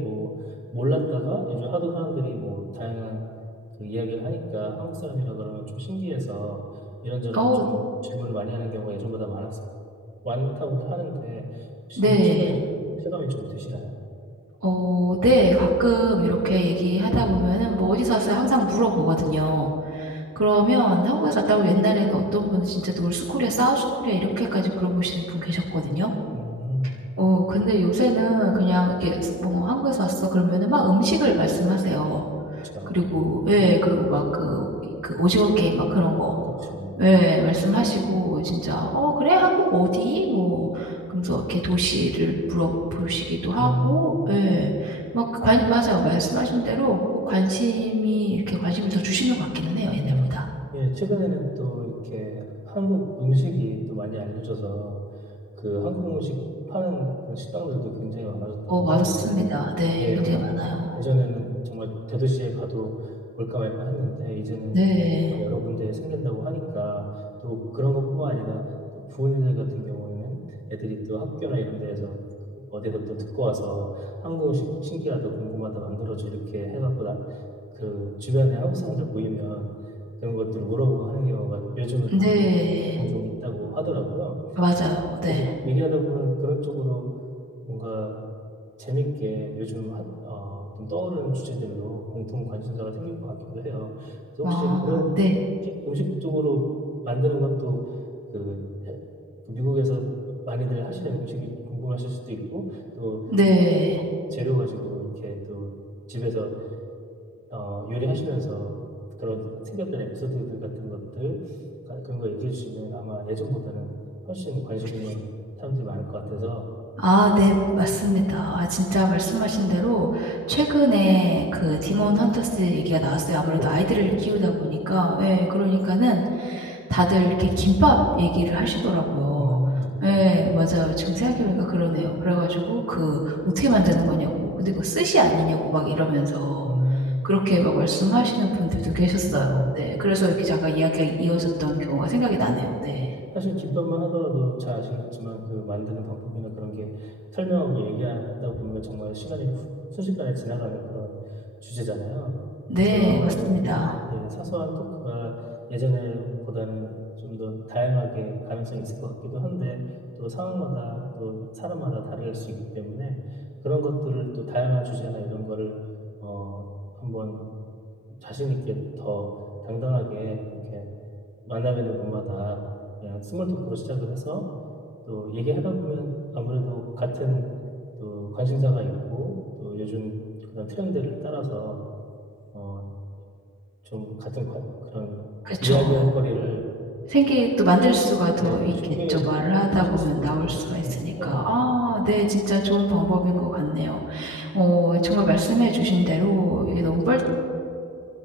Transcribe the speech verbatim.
뭐 몰랐다가 이제 하도 사람들이 뭐 다양한 그 이야기를 하니까 한국 사람이라 그러면 좀 신기해서 이런저런 어. 좀 질문을 많이 하는 경우가 예전보다 많았어요. 많다고 하는데 혹시 네. 체감이 체감이 좀 되시나요? 어 네. 가끔 이렇게 얘기하다 보면은 "뭐 어디서 왔어요?" 항상 물어보거든요. 그러면 한국에서 왔다고 옛날에는 어떤 분은 진짜 "노스 코리아, 사우스 코리아?" 이렇게까지 물어보시는 분 계셨거든요. 음. 어 근데 요새는 그냥 이렇게 뭐 "한국에서 왔어." 그러면은 막 음식을 말씀하세요. 그쵸. 그리고 예 그리고 막 그 그 오징어 게임 막 그런 거 그쵸. 예 말씀하시고 진짜 "어 그래? 한국 어디?" 뭐 그러면서 이렇게 도시를 물어보시기도 하고 예 막 관 맞아요. 말씀하신 대로 관심이 이렇게 관심을 더 주시는 것 같기는 해요, 옛날보다. 예 최근에는 또 이렇게 한국 음식이 또 많이 알려져서 그 한국 음식 파는 그런 식당들도 굉장히 어 많아졌다고 하더라고요. 맞습니다. 네. 예 굉장히 많아요. 예전에는 정말 대도시에 가도 볼까 말까 했는데 이제는 뭐 네. 여러 군데에 생긴다고 하니까 또 그런 것뿐만 아니라 또 부모님들 같은 경우에는 애들이 또 학교나 이런 데에서 어디서 또 듣고 와서 "한국 음식 신기하다. 궁금하다. 만들어 줘." 이렇게 해 갖고 나 그 주변에 한국 사람들 모이면 그런 것들을 물어보고 하는 경우가 요즘은 또 네. 종종 있다고 하더라고요. 맞아요. 그래서 네. 얘기하다 보면 그런 쪽으로 뭔가 재밌게 요즘 한 어 좀 떠오르는 주제들로 공통 관심사가 생길 것 같기도 해요. 그래서 혹시 아 그런 네. 음식 음식 쪽으로 만드는 것도 그 해 미국에서 많이들 하시는 음식이 궁금하실 수도 있고 또 네. 재료 가지고 이렇게 또 집에서 어 요리하시면서 그런 생겼던 에피소드들 같은 것들 아 그런 거 얘기해 주시면 아마 예전보다는 훨씬 관심 있는 사람들이 많을 것 같아서 아 네 맞습니다. 아 진짜 말씀하신 대로 최근에 그 디몬 헌터스 얘기가 나왔어요. 아무래도 아이들을 키우다 보니까 예 그러니까는 다들 이렇게 김밥 얘기를 하시더라고요. 음. 예 맞아요. 지금 생각해 보니까 그러네요. 그래 가지고 그 "어떻게 만드는 거냐."고 "근데 그거 스시 아니냐."고 막 이러면서 음. 그렇게 막 말씀하시는 분들도 계셨어요. 네. 그래서 이렇게 잠깐 이야기가 이어졌던 경우가 생각이 나네요. 네. 사실 김밥만 하더라도 잘 아시겠지만 그 만드는 방법이나 그런 게 설명하고 얘기하다 보면 정말 시간이 후 순식간에 지나가는 그런 주제잖아요. 네 그래서 맞습니다. 예 사소한 토크가 예전에 보다는 좀 더 다양하게 가능성이 있을 것 같기도 한데 또 상황마다 또 사람마다 다를 수 있기 때문에 그런 것들을 또 다양한 주제나 이런 거를 어 한번 자신 있게 더 당당하게 이렇게 만나 뵙는 분마다 그냥 스몰 토크로 시작을 해서 또 얘기하다 보면 아무래도 같은 또 관심사가 있고 또 요즘 그런 트렌드를 따라서 어 좀 같은 관 그런 그쵸. 이야기할 거리를 생기 또 만들 수가 더 네 있겠죠. 충분히 말을 하다 하실 수 보면 나올 수가 있으니까. 네. 아 네 진짜 좋은 방법인 것 같네요. 어 정말 말씀해 주신 대로 이게 너무 빨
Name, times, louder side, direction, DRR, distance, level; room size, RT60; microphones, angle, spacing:
voice 1, 0.0-3.2 3.8-6.6 7.0-7.8 8.1-9.6 10.2-13.9 26.3-27.0 32.7-33.0 36.7-37.0 43.6-44.3 50.0-50.3 50.7-56.4 56.7-59.3 60.0-60.3 61.0-64.8 65.3-68.6 68.9-70.4 70.7-72.2 72.7-77.4 77.7-79.7 80.2-82.4 82.9-84.4 85.3-87.0 87.6-88.1 88.8-95.1 95.8-96.6 97.0-97.8 98.3-99.0 99.5-103.2 104.3-105.7 106.1-106.5 107.5-108.7 109.2-111.4 111.9-113.9 114.2-115.3 115.6-116.7 123.6-123.7 129.4-130.2 136.6-137.3 139.2-140.0 142.9-149.6 149.9-152.3 152.8-155.3 155.7-159.8 160.2-163.2 163.6-165.7 166.2-166.7 167.0-167.4 168.2-169.3 169.6-170.9 171.4-172.7 173.0-174.4 175.1-177.5 178.0-180.2 180.5-181.8 182.5-182.9 183.9-185.2 185.6-186.6 188.4-189.4 189.7-191.5 191.9-192.1, equal, 35° right, -2 dB, 3.0 m, -28 dB
voice 2, 7.4-7.7 12.0-12.5 14.6-26.1 27.2-32.2 32.5-36.4 37.0-50.4 58.7-61.0 64.7-65.4 82.1-83.0 84.6-85.4 94.4-95.3 103.3-104.0 117.0-129.6 130.0-136.7 137.2-143.2 152.7-154.0 185.4-186.0 187.1-188.7 189.1-197.2, equal, 85° right, -6 dB, 2.6 m, -22 dB
28.5 x 16.0 x 2.7 m, 2.6 s
head